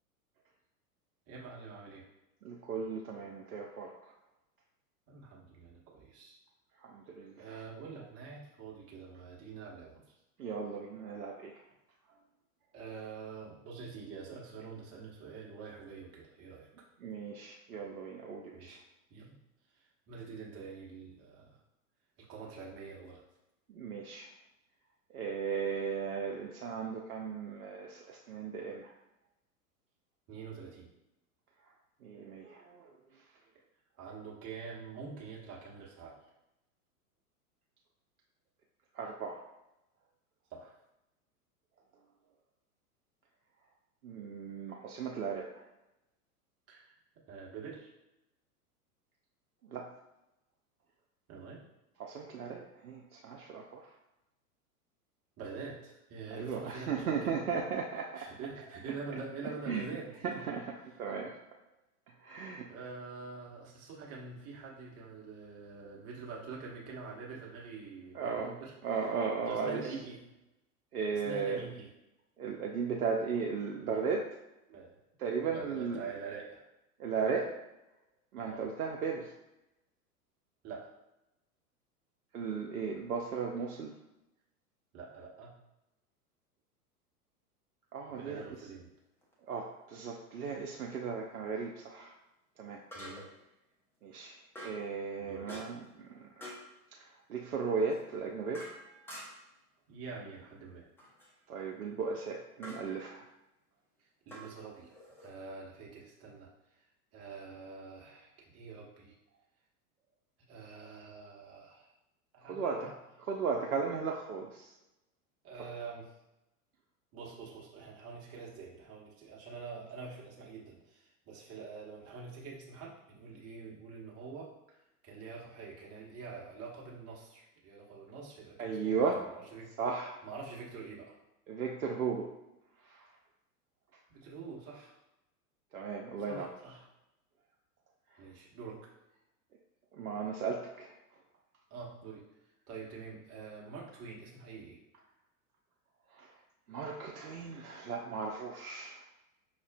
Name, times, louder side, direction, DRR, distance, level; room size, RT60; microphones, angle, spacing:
voice 1, 1.3-2.0 5.1-6.4 7.4-10.0 12.7-16.7 18.5-18.8 19.1-19.3 19.7-21.6 22.2-23.2 30.3-30.9 34.0-36.3 40.5-40.7 46.7-47.0 47.3-47.9 51.3-51.6 55.4-57.3 58.2-60.1 62.7-69.1 69.5-70.3 71.1-71.9 74.7-74.9 75.5-76.6 78.4-78.7 80.6-80.9 84.9-85.5 88.1-88.9 92.9-93.2 95.2-95.6 99.9-100.9 104.3-104.9 105.2-106.5 106.8-106.9 107.1-109.1 110.5-111.9 112.3-112.9 115.4-116.1 117.1-124.5 125.0-129.1 129.3-129.7 130.2-131.2 134.1-135.0 136.3-136.9 138.2-138.9 141.7-142.2 142.7-144.8, right 5 dB, 35° right, -3 dB, 1.0 m, -46 dB
voice 2, 2.4-4.1 6.8-7.6 10.4-11.6 17.0-18.8 23.7-24.3 25.1-28.9 32.0-32.9 38.9-39.4 44.0-45.6 49.7-49.9 52.0-53.9 56.3-58.3 59.7-59.9 60.2-61.4 62.2-62.7 68.1-68.5 68.8-69.8 70.9-71.7 72.4-74.4 75.2-76.0 77.0-77.5 78.3-79.3 82.3-84.0 87.9-88.4 89.5-92.1 92.6-92.8 94.0-96.5 96.9-98.8 101.5-103.3 112.5-112.9 113.3-114.7 128.6-129.2 129.8-130.2 131.5-132.3 132.8-133.1 135.7-136.5 138.1-138.2 139.9-140.9 146.1-146.3 146.7-149.0, right 5 dB, 80° right, 0 dB, 0.6 m, -36 dB
sound 1, 89.2-89.3 92.9-93.4 94.5-94.9 95.5-95.9 96.4-96.7 97.9-99.5 101.0-101.3 102.6-102.9 104.3-105.3, equal, 5° left, 0.5 m, -48 dB
5.6 x 2.3 x 2.2 m, 0.92 s
figure-of-eight pair, 100°, 44 cm